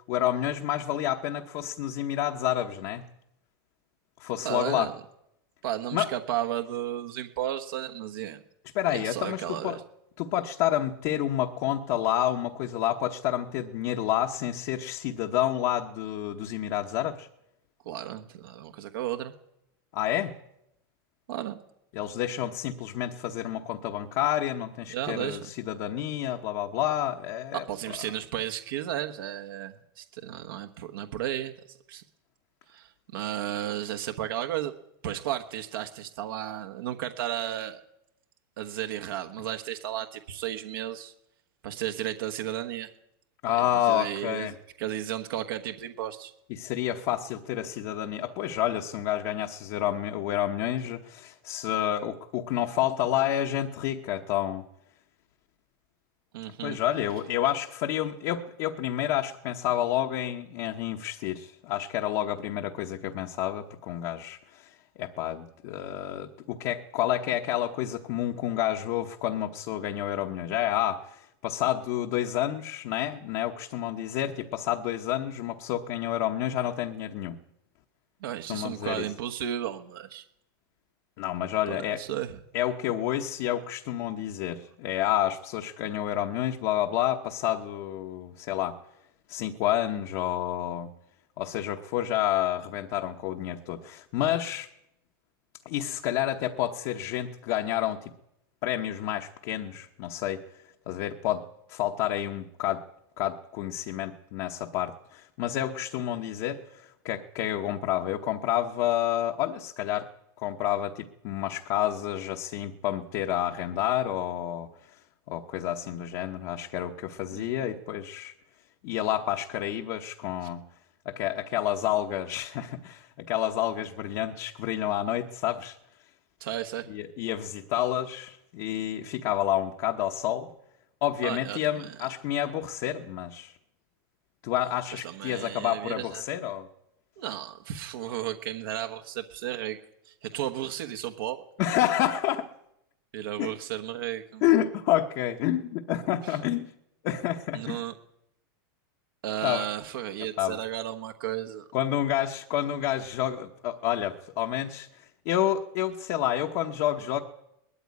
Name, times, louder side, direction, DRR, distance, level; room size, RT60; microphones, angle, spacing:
voice 1, 0.1-3.0 4.2-4.9 5.9-6.1 8.7-9.8 10.2-17.3 19.9-20.3 21.9-27.6 43.4-44.5 46.6-54.6 56.6-64.7 65.0-77.4 78.5-79.1 81.2-82.0 82.5-88.8 89.3-90.9 91.4-94.7 95.6-98.0 98.6-100.4 100.9-102.8 103.2-110.1 110.4-114.7 115.3-118.3 118.8-120.6 121.0-125.8 126.9-130.5 131.0-133.5 134.4-136.7 141.6-142.5 143.4-143.5 144.4-146.7 147.0-147.8 149.4-149.7 150.4-150.6 151.7-157.2, left 12 dB, 40° left, 2 dB, 1.0 m, -29 dB
voice 2, 4.4-4.9 5.6-8.4 8.9-9.8 17.8-19.3 21.3-21.6 24.9-25.5 27.5-32.0 32.7-34.7 35.0-37.8 38.6-41.1 41.6-42.9 43.5-46.3 56.3-56.8 78.2-80.2 81.7-82.4 117.3-117.5 126.4-126.9 131.2-132.0 134.9-136.2 137.2-139.8 140.0-141.4 143.1-144.5 146.2-146.4 147.5-147.9 149.2-151.7, right 12 dB, 65° right, 5 dB, 1.3 m, -34 dB
20.0 x 13.5 x 9.6 m, 0.82 s
supercardioid pair, 175°, 12 cm